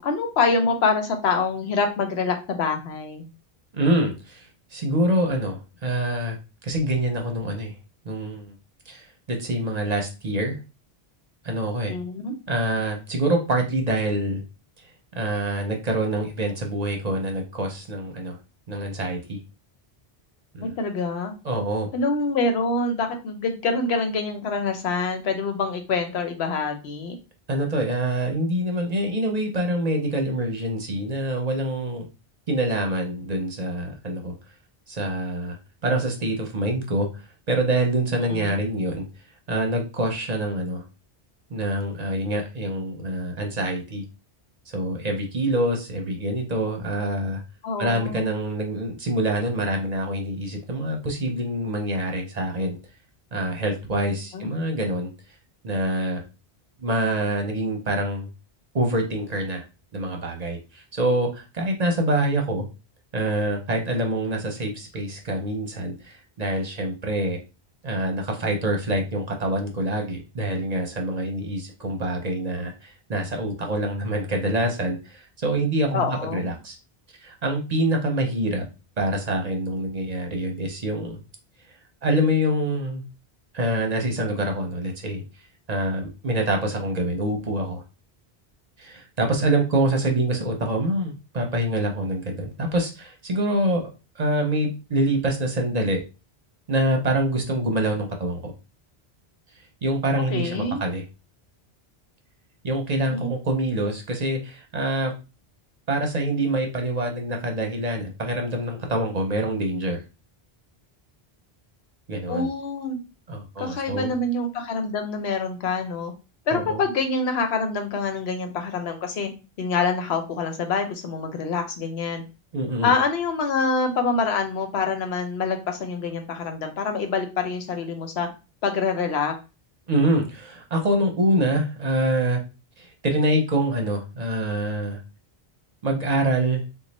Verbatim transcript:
Anong payo mo para sa taong hirap mag-relax sa bahay? Hmm, siguro ano, ah, kasi ganyan ako nung ano, eh, nung let's say mga last year. Ano ako, eh, Hmm. ah, siguro partly dahil, ah, nagkaroon ng event sa buhay ko na nag-cause ng ano, ng anxiety. Ay Hmm, talaga? oo. Anong meron? Bakit nagkaroon ka ng ganyang karanasan? Puwede mo bang ikuwento or ibahagi? Ano 'to, eh, ah, hindi naman eh, in a way parang medical emergency na walang kinalaman dun sa ano ko, sa parang sa state of mind ko. Pero dahil dun sa Mm. nangyaring yun, ah, nag-cause siya ng ano, ng, ah, yun nga, yung, ah, anxiety. So, every kilos, every ganito, ah, marami ka Oo. ng nag simula nun marami na akong iniisip na mga posibleng mangyari sa'kin, ah, health-wise, yung mga gano'n na ma naging parang overthinker na ng mga bagay. So, kahit nasa bahay ako, ah, kahit alam mong nasa safe space ka minsan dahil siyempre, ah, naka-fight or flight yung katawan ko lagi dahil nga sa mga iniisip kong bagay na nasa utak ko lang naman kadalasan. So, hindi ako Oo. makapag-relax. Ang pinakamahirap para sa'kin nung nangyayari yun is yung alam mo yung, ah, nasa isang lugar ako 'no, let's say, ah, may natapos akong gawin, uupo ako. Tapos alam ko sasabihin ko sa utak ko, "Hmm, papahinga lang ako ng gano'n." Tapos siguro, ah, may lilipas na sandali na parang gustong gumalaw ng katawan ko. Yung parang hindi siya Okey. mapakali. Yung kailangan ko kong kumilos kasi, ah, para sa hindi maipaliwanag na kadahilanan, pakiramdam ng katawan ko merong danger, gano'n. Oh, Oo, kakaiba so naman yung pakiramdam na meron ka 'no? Pero oo, kapag ganyang nakakaramdam ka nga ng ganyang pakiramdam kasi yun nga lang nakaupo ka lang sa bahay, gusto mong mag-relax, ganyan. mm. Ah, ano yung mga pamamaraan mo para naman malagpasan yung ganyang pakiramdam, para maibalik pa rin yung sarili mo sa pagre-relax? Mm. Ako nung una, ah, triny kong ano, ah, mag-aral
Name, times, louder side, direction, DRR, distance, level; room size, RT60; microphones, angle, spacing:
voice 1, 0.0-3.3 11.9-12.3 20.6-21.3 21.9-27.2 38.2-38.7 47.6-48.3 54.3-54.5 75.9-76.5 100.3-100.8 103.1-103.3 112.3-113.0 113.6-116.1 116.5-119.3 119.6-122.2 122.8-128.3 128.6-129.3, left 4 dB, 90° left, 6 dB, 0.9 m, -26 dB
voice 2, 3.7-4.5 4.7-6.4 6.6-7.7 8.1-8.5 8.9-10.6 11.4-12.0 12.5-14.4 15.2-18.4 18.7-19.4 20.5-20.7 21.4-21.9 27.5-32.1 32.5-34.3 34.9-35.6 35.8-37.1 37.5-39.0 39.5-40.8 41.5-44.0 44.7-47.4 47.8-52.8 53.3-55.1 55.6-56.2 56.8-58.3 58.7-59.6 59.9-62.7 63.1-67.4 67.8-76.8 77.2-78.6 79.0-81.2 82.0-83.0 83.5-85.2 85.7-87.8 88.8-96.0 96.7-98.5 99.8-101.0 102.6-105.1 105.9-110.0 112.1-112.5 113.3-114.1 116.5-116.8 122.5-122.9 129.9-132.4 132.8-135.0 135.8-136.6, right 1 dB, 45° right, 2 dB, 0.7 m, -25 dB
3.1 x 2.1 x 4.0 m, 0.30 s
omnidirectional pair, 1.0 m